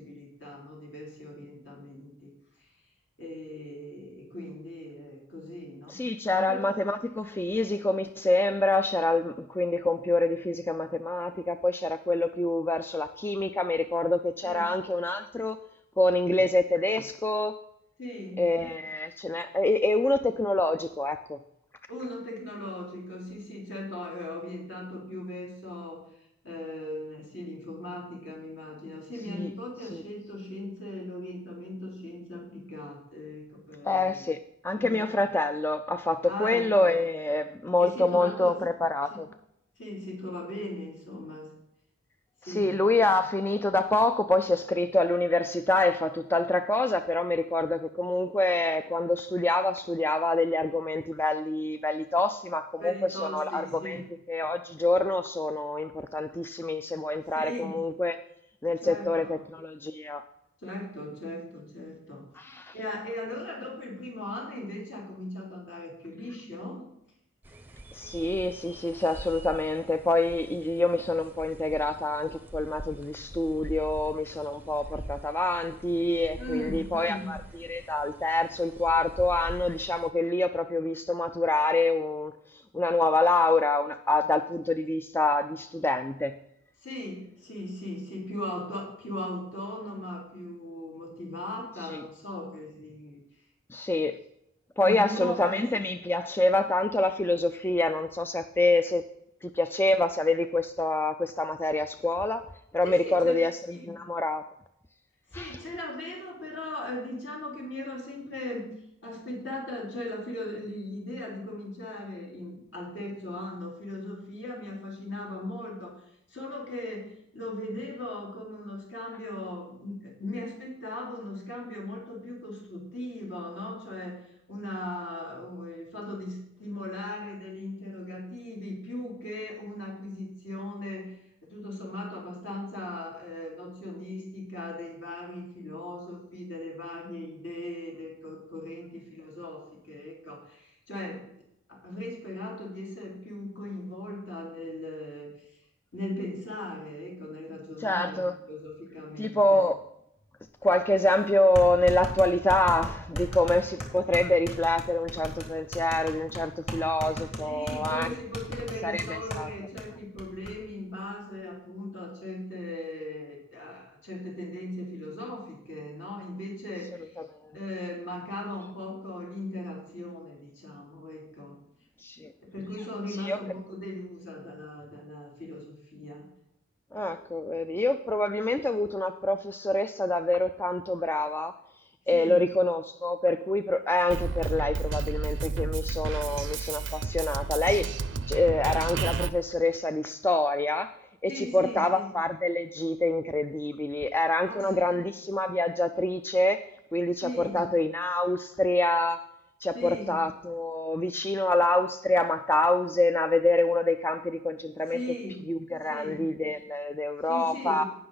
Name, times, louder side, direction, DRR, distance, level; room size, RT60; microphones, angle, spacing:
voice 1, 0.0-2.3 3.2-6.0 6.3-6.7 14.4-14.6 18.0-18.5 21.9-26.1 26.4-34.3 34.7-35.1 36.3-36.9 37.8-38.6 39.1-39.2 39.8-41.5 42.4-42.8 52.8-54.1 57.4-57.7 58.8-59.4 60.6-66.9 76.4-77.4 86.8-93.2 94.8-95.6 102.8-103.4 103.7-103.9 105.3-108.7 109.0-116.0 116.3-124.2 124.5-131.2 131.4-141.3 141.7-145.3 145.9-149.7 157.4-167.1 167.5-171.6 172.4-176.3 182.1-182.4 191.3-192.1 194.5-194.8 197.2-197.6 199.7-200.2 204.9-205.4 205.8-206.2 207.3-207.9, left 1 dB, 65° left, -2 dB, 3.5 m, -38 dB
voice 2, 5.9-15.6 16.0-17.5 18.4-21.4 29.3-29.5 33.8-34.4 34.6-39.3 42.5-54.0 54.3-58.1 58.6-60.2 62.4-62.7 67.9-82.3 82.7-86.3 91.9-92.0 93.7-94.2 94.8-99.0 99.4-102.4 102.7-103.5 103.8-104.4 105.3-105.6 147.8-148.3 149.2-149.8 150.6-158.1 158.8-159.0 159.4-159.5 172.0-172.3 173.2-173.4 176.9-181.5 182.1-187.9 188.3-190.9 191.2-196.6 196.9-199.2 199.6-205.0 205.5-207.8, left 2 dB, 10° left, 9 dB, 0.3 m, -26 dB
sound 1, 67.4-80.1, right 1 dB, 10° right, 0.7 m, -44 dB
sound 2, 150.6-150.7 151.5-159.5 159.8-159.9 160.2-160.5, equal, 30° left, 1.8 m, -35 dB
Drum kit, 184.1-189.3, right 4 dB, 70° right, 0.5 m, -31 dB
17.5 x 5.9 x 3.9 m, 0.76 s
head